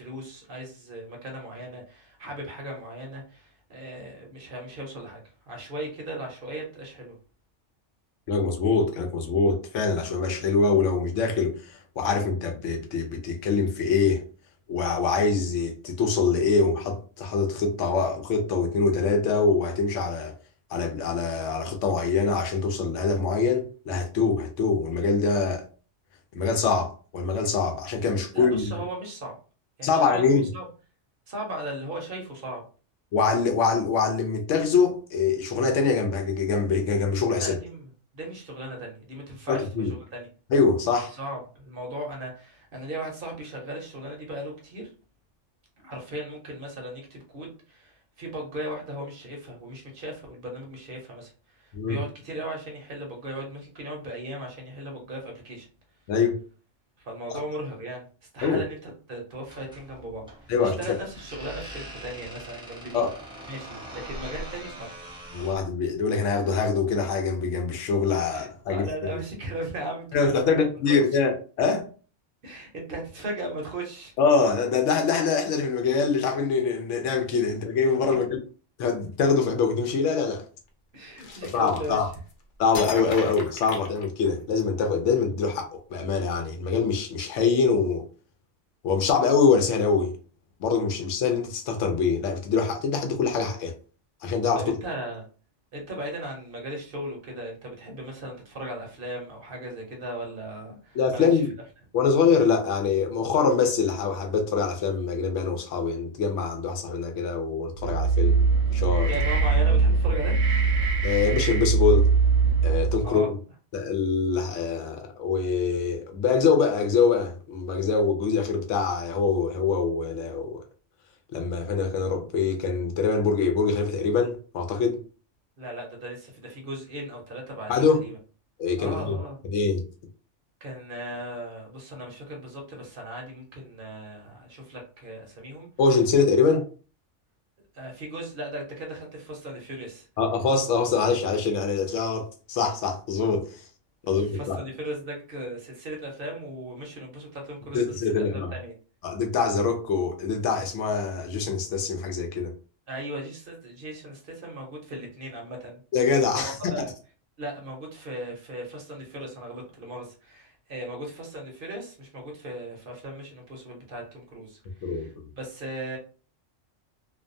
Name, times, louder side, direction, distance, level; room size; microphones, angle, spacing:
voice 1, 0.0-5.2 5.5-7.2 28.3-29.4 29.8-30.7 31.3-32.7 37.4-40.3 41.2-44.9 45.8-55.7 57.0-58.1 58.3-63.0 63.5-64.9 68.3-70.3 70.6-71.0 72.4-74.1 80.9-82.0 94.5-95.3 95.7-101.4 109.1-110.4 113.0-113.3 125.6-128.2 128.8-129.4 130.6-135.7 137.7-140.1 144.1-148.0 148.3-148.7 152.9-155.8 156.3-156.9 157.4-166.0, right 1 dB, 55° right, 0.8 m, -37 dB
voice 2, 8.3-14.2 14.7-20.3 20.7-25.6 26.3-28.7 29.8-30.5 33.1-37.6 39.5-39.9 40.5-41.1 51.7-52.0 56.1-56.4 58.4-58.6 60.5-60.8 62.9-63.1 65.3-68.8 70.1-71.9 74.2-78.3 78.8-80.4 81.5-82.1 82.6-88.0 88.8-90.1 90.6-93.7 94.2-94.8 100.9-101.5 101.9-108.4 108.7-109.1 111.0-112.1 112.6-113.3 113.7-120.6 121.3-125.0 127.7-128.0 128.6-129.2 129.4-129.8 135.8-136.6 140.2-143.6 144.1-144.6 147.7-148.5 149.0-152.5 155.9-156.7 164.8-165.3, left 5 dB, 85° left, 0.9 m, -24 dB
sound 1, 59.4-65.6, equal, 5° right, 0.6 m, -42 dB
sound 2, 81.2-82.3 82.7-84.6, left 4 dB, 55° left, 0.6 m, -36 dB
sound 3, 107.8-113.1, right 4 dB, 90° right, 0.9 m, -22 dB
2.5 x 2.2 x 2.5 m
omnidirectional pair, 1.2 m